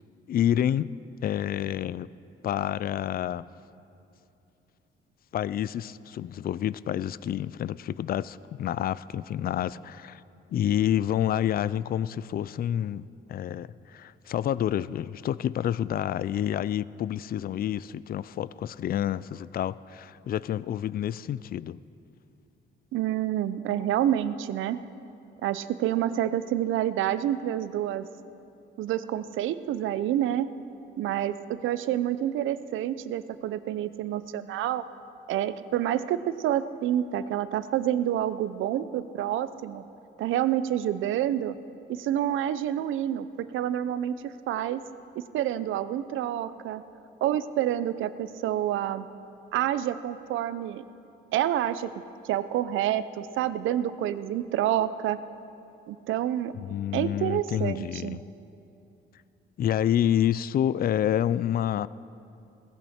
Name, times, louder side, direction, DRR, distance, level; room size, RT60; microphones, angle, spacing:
voice 1, 0.3-0.9 1.2-2.1 2.4-3.5 5.3-10.2 10.5-21.8 56.6-58.2 59.6-61.9, left 10 dB, 50° left, 19 dB, 0.4 m, -28 dB
voice 2, 22.9-24.8 25.4-28.1 28.8-30.5 31.0-34.8 35.3-39.8 40.2-41.6 41.9-44.8 45.3-46.8 47.2-49.1 49.5-50.8 51.3-51.9 52.3-55.2 55.9-56.5 56.9-58.2, right 11 dB, 80° right, 14 dB, 0.6 m, -28 dB
18.0 x 15.0 x 4.4 m, 2.7 s
cardioid pair, 90°, 20 cm